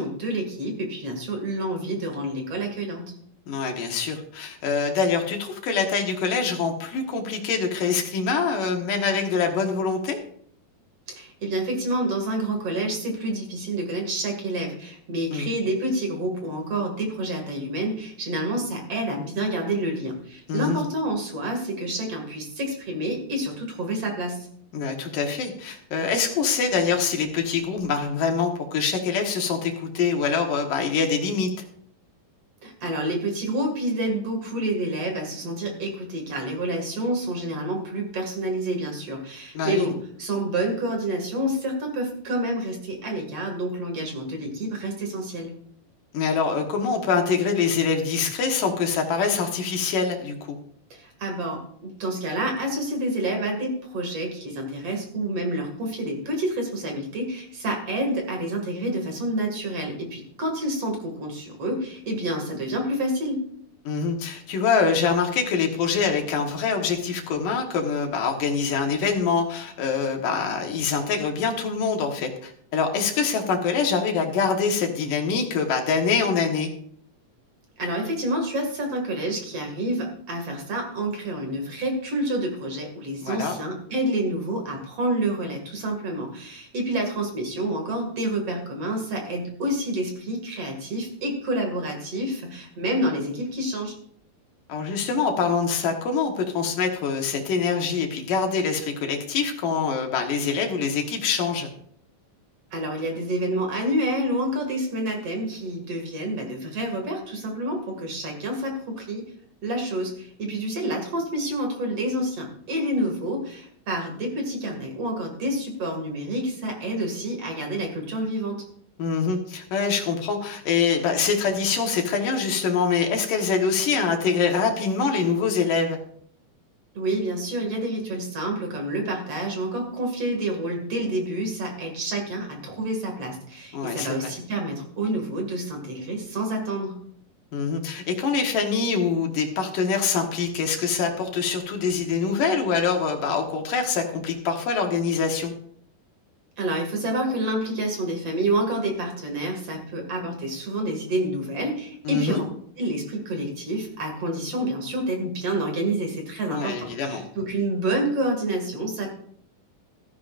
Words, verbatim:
de l'équipe et puis bien sûr l'envie de rendre l'école accueillante. Ouais, bien sûr. Heu, d'ailleurs, tu trouves que la taille du collège rend plus compliqué de créer ce climat, heu, même avec de la bonne volonté? Et bien effectivement, dans un grand collège, c'est plus difficile de connaître chaque élève, mais Mmh. créer des petits groupes ou encore des projets à taille humaine, généralement ça aide à bien garder le lien. Mmh. L'important en soi, c'est que chacun puisse s'exprimer et surtout trouver sa place. Bah, tout à fait. Heu, est-ce qu'on sait d'ailleurs si les petits groupes marchent vraiment pour que chaque élève se sente écouté ou alors, heu, bah, il y a des limites? Alors, les petits groupes, ils aident beaucoup les élèves à se sentir écoutés, car les relations sont généralement plus personnalisées, bien sûr. Bah, Mais oui. bon, sans bonne coordination, certains peuvent quand même rester à l'écart, donc l'engagement de l'équipe reste essentiel. Mais alors, heu, comment on peut intégrer les élèves discrets sans que ça paraisse artificiel, du coup? Alors, dans ce cas-là, associer des élèves à des projets qui les intéressent ou même leur confier des petites responsabilités, ça aide à les intégrer de façon naturelle. Et puis, quand ils sentent qu'on compte sur eux, eh bien, ça devient plus facile. Mmh. Tu vois, heu, j'ai remarqué que les projets avec un vrai objectif commun, comme, heu, bah, organiser un événement, heu, bah, ils intègrent bien tout le monde, en fait. Alors, est-ce que certains collèges arrivent à garder cette dynamique, heu, bah, d'année en année? Alors effectivement, tu as certains collèges qui arrivent à faire ça en créant une vraie culture de projet où les Voilà. anciens aident les nouveaux à prendre le relais, tout simplement. Et puis la transmission ou encore des repères communs, ça aide aussi l'esprit créatif et collaboratif, même dans les équipes qui changent. Alors justement, en parlant de ça, comment on peut transmettre, heu, cette énergie et puis garder l'esprit collectif quand, heu, bah, les élèves ou les équipes changent? Alors, il y a des événements annuels ou encore des semaines à thème qui deviennent bah, de vrais repères, tout simplement pour que chacun s'approprie la chose. Et puis, tu sais, la transmission entre les anciens et les nouveaux par des petits carnets ou encore des supports numériques, ça aide aussi à garder la culture vivante. Mmh. Ouais, je comprends et bah, ces traditions, c'est très bien justement, mais est-ce qu'elles aident aussi à intégrer rapidement les nouveaux élèves? Oui, bien sûr, il y a des rituels simples comme le partage ou encore confier des rôles dès le début, ça aide chacun à trouver sa place. Et Ouais, ça c'est va vrai. aussi permettre aux nouveaux de s'intégrer sans attendre. Mmh. Et quand les familles ou des partenaires s'impliquent, est-ce que ça apporte surtout des idées nouvelles ou alors, heu, bah, au contraire, ça complique parfois l'organisation? Alors, il faut savoir que l'implication des familles ou encore des partenaires, ça peut apporter souvent des idées nouvelles et puis Mmh. renforcer l'esprit collectif, à condition bien sûr d'être bien organisé, c'est très Ouais, important. évidemment. Donc, une bonne coordination, ça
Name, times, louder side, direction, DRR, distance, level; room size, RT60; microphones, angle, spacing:
voice 1, 0.0-3.0 11.1-24.5 32.6-45.5 50.9-63.4 77.8-93.9 102.7-109.2 109.6-118.6 126.9-137.0 146.6-152.4 152.8-159.1, right 1 dB, 50° right, 2 dB, 3.0 m, -28 dB
voice 2, 3.5-10.2 15.3-15.5 20.5-20.8 24.7-31.5 39.5-39.9 46.1-50.6 63.8-76.7 83.2-83.5 94.7-101.7 119.0-126.0 133.7-134.3 137.5-145.5 152.1-152.4 156.5-157.2, left 5 dB, 75° left, 3 dB, 3.0 m, -24 dB
15.5 x 14.0 x 2.5 m, 0.63 s
omnidirectional pair, 3.9 m